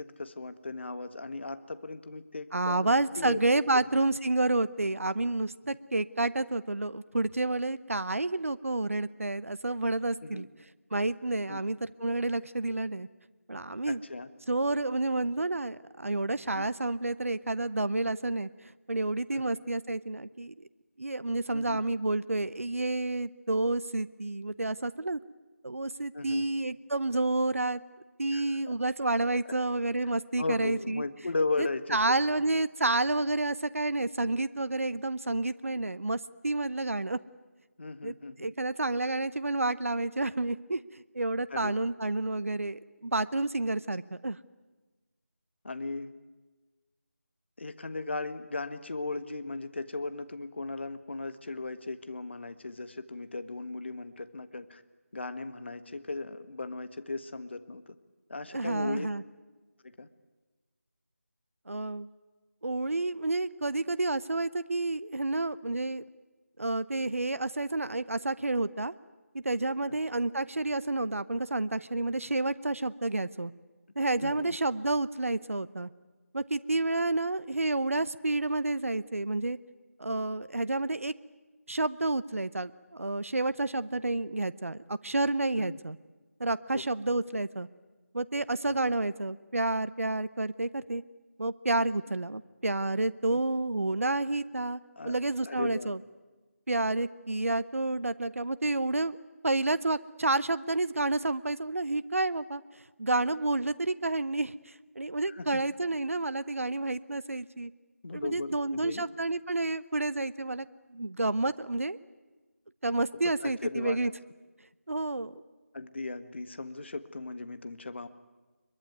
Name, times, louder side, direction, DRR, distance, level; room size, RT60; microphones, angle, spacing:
voice 1, 0.0-2.9 3.1-3.9 10.2-10.5 11.5-11.6 13.9-14.3 16.5-16.7 19.3-19.4 21.5-21.8 26.1-26.4 28.3-28.4 30.4-32.2 37.8-38.5 41.5-41.8 45.6-46.1 47.6-54.8 55.1-57.9 58.3-59.1 60.0-60.1 69.9-70.0 74.2-74.6 85.6-85.8 86.7-86.8 88.6-88.9 93.3-93.4 95.0-95.2 95.5-95.9 105.3-105.6 108.0-109.0 113.4-114.0 115.7-118.1, left 3 dB, 50° left, 12 dB, 1.5 m, -37 dB
voice 2, 2.5-10.5 10.9-13.1 13.5-14.0 14.5-18.5 18.9-20.5 21.0-25.2 25.6-27.8 28.2-31.0 31.6-37.2 38.0-38.1 38.4-44.4 58.5-59.2 61.7-62.1 62.6-66.0 66.6-68.9 69.3-73.5 74.0-75.9 76.3-79.6 80.0-81.1 81.7-86.0 86.4-87.7 88.1-91.0 91.4-94.8 95.0-96.0 96.7-99.2 99.4-102.6 103.0-107.7 108.1-110.7 110.9-112.0 112.8-114.1 114.9-115.4, right 2 dB, 65° right, 15 dB, 0.9 m, -30 dB
24.0 x 22.5 x 9.4 m, 1.2 s
figure-of-eight pair, 165°, 8 cm